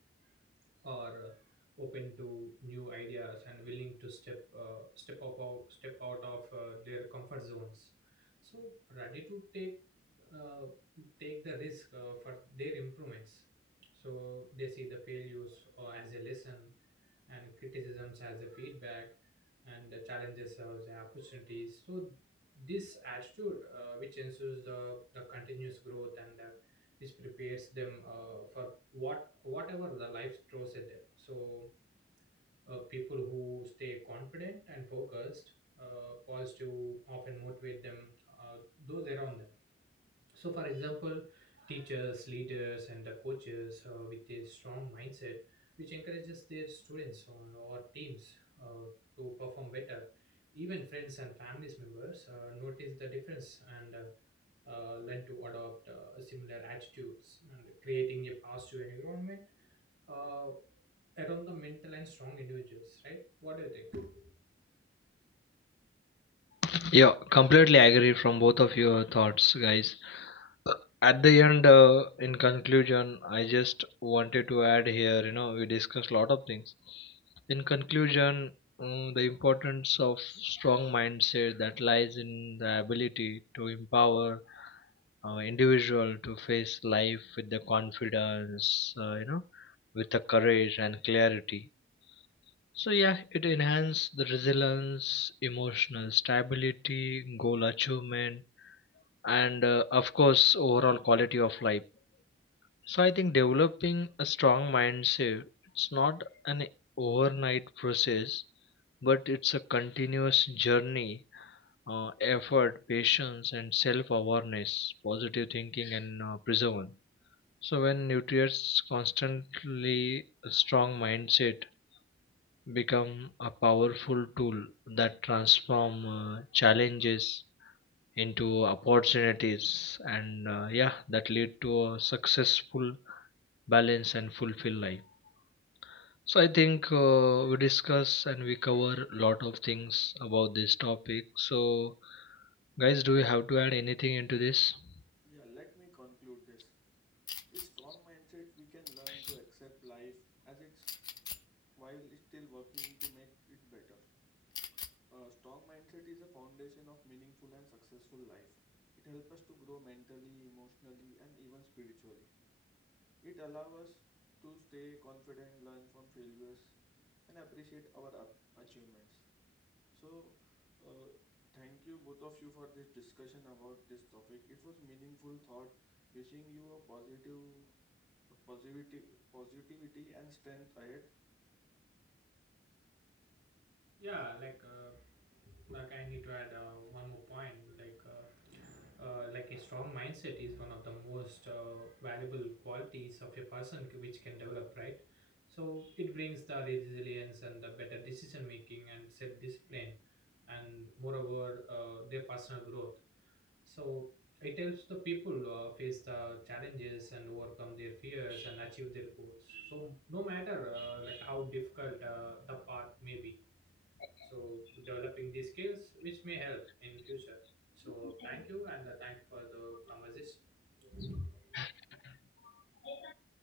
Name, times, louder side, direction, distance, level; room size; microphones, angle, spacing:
voice 1, 0.8-1.4 1.8-7.9 8.1-9.7 10.2-13.4 13.9-16.7 17.3-19.1 19.6-22.2 22.5-26.5 27.0-31.7 32.7-35.4 35.8-39.5 40.3-48.9 49.2-50.1 50.5-54.1 54.6-59.4 60.1-60.6 61.2-64.3 184.0-185.0 185.6-199.9 200.5-202.9 203.7-204.1 204.4-213.3 214.2-217.4 217.8-220.3 220.8-221.5, right 1 dB, 65° right, 6.6 m, -44 dB
voice 2, 66.6-73.7 74.0-77.1 77.5-78.5 78.8-84.8 85.2-89.4 89.9-91.7 92.8-98.4 99.2-101.9 102.9-105.5 105.8-106.7 107.0-108.4 109.0-111.5 111.9-116.9 117.6-121.6 122.7-127.4 128.2-133.2 133.7-135.0 135.8-142.2 142.8-144.8 218.0-218.1 221.5-221.7 222.8-223.1, left 5 dB, 65° left, 0.6 m, -28 dB
voice 3, 145.2-146.7 147.5-150.2 150.4-150.9 151.8-154.0 155.1-158.5 159.0-162.3 163.2-164.0 164.4-166.7 167.3-168.3 168.5-169.2 169.9-171.2 171.5-177.7 178.5-179.0 179.3-181.1 214.1-214.2, equal, 5° left, 4.0 m, -56 dB
sound 1, 147.3-147.7 148.9-149.4 150.8-151.4 152.7-153.1 154.5-154.9, left 7 dB, 25° left, 0.7 m, -42 dB
23.0 x 8.1 x 2.4 m
head